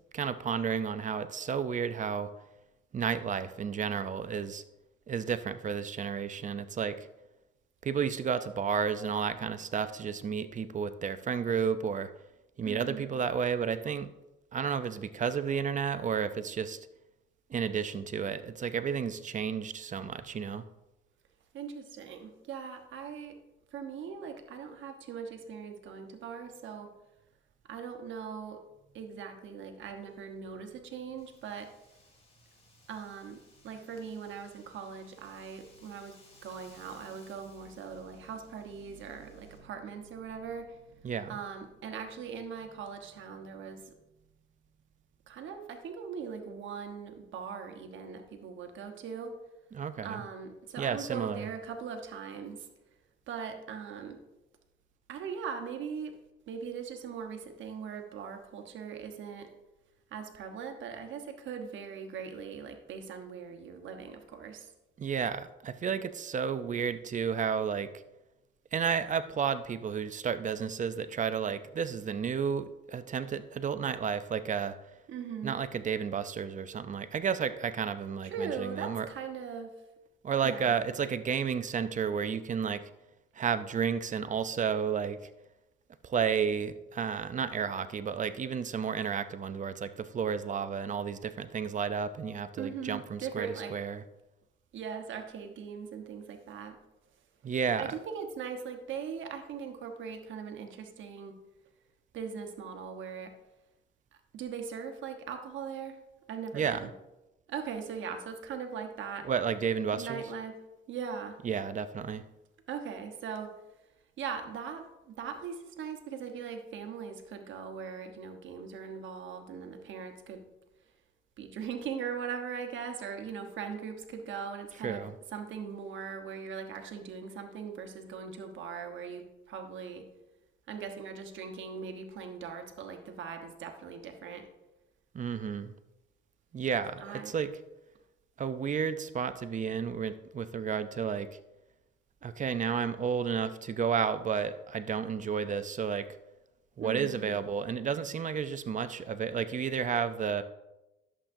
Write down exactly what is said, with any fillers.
kind of pondering on how it's so weird how nightlife in general is is different for this generation. It's like people used to go out to bars and all that kind of stuff to just meet people with their friend group, or you meet other people that way. But I think, I don't know if it's because of the internet or if it's just in addition to it. It's like everything's changed so much, you know? Interesting. Yeah, I, for me, like, I don't have too much experience going to bars, so I don't know exactly, like, I've never noticed a change, but, um, like, for me, when I was in college, I, when I was going out, I would go more so to, like, house parties or, like, apartments or whatever. Yeah. Um, and actually, in my college town, there was kind of, I think only, like, one bar, even, that people would go to. Okay. Um, so yeah, I would similar. go there a couple of times, but, um, I don't, yeah, maybe, maybe it is just a more recent thing where bar culture isn't as prevalent, but I guess it could vary greatly, like, based on where you're living, of course. Yeah, I feel like it's so weird, too, how, like, and I, I applaud people who start businesses that try to, like, this is the new attempt at adult nightlife, like a, mm-hmm. not like a Dave and Buster's or something like, I guess I, I kind of am, like, True, mentioning them. Or kind of, Or, like, yeah. a, it's like a gaming center where you can, like, have drinks and also, like, play, uh, not air hockey, but, like, even some more interactive ones where it's, like, the floor is lava and all these different things light up and you have to, like, mm-hmm. jump from different, square to square. Like, yes, arcade games and things like that. Yeah. I do think it's nice. Like, they, I think, incorporate kind of an interesting business model where, do they serve, like, alcohol there? I've never yeah. been. Okay, so, yeah, so it's kind of like that. What, like Dave and Buster's? Nightlife. Yeah. Yeah, definitely. Okay, so, yeah, that that place is nice because I feel like families could go where, you know, games are involved and then the parents could be drinking or whatever, I guess, or, you know, friend groups could go, and it's kind True. of something more where you're, like, actually doing something versus going to a bar where you probably, I'm guessing, are just drinking, maybe playing darts, but, like, the vibe is definitely different. Mm-hmm. Yeah, uh, it's, like, a weird spot to be in with, with regard to, like, okay, now I'm old enough to go out, but I don't enjoy this, so, like, what mm-hmm. is available? And it doesn't seem like there's just much of it. Like, you either have the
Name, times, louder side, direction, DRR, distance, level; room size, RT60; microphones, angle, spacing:
voice 1, 0.1-2.3 2.9-4.6 5.1-7.0 7.8-12.1 12.6-14.1 14.5-16.8 17.5-20.6 41.0-41.4 49.7-50.2 50.8-51.5 65.0-67.9 68.7-74.8 75.4-79.1 80.2-82.8 83.3-85.2 86.0-94.0 97.4-97.9 106.5-106.9 109.2-110.2 111.4-112.2 124.8-125.2 135.1-135.7 136.5-137.5 138.4-141.3 142.2-146.1 146.8-150.4, right 7 dB, 40° right, 12 dB, 0.6 m, -32 dB
voice 2, 12.6-13.1 21.5-23.4 23.7-26.9 27.7-28.6 28.9-31.7 32.9-36.2 36.4-44.0 45.3-49.3 50.0-52.7 53.3-54.2 55.1-56.2 56.5-59.5 60.1-64.7 75.1-75.6 78.2-79.7 80.4-80.8 92.6-93.8 94.7-96.8 97.8-101.4 102.1-103.3 104.3-106.0 106.3-106.9 107.5-109.3 109.9-110.6 110.9-111.4 112.7-113.5 114.2-120.4 121.4-125.0 125.3-130.0 130.7-134.5 137.0-137.3 146.8-147.3, right 6 dB, 75° right, 5 dB, 1.2 m, -40 dB
Wind, 31.2-39.6, left 2 dB, 30° left, 2.3 m, -62 dB
11.0 x 7.4 x 2.7 m, 0.97 s
cardioid pair, 90°, 20 cm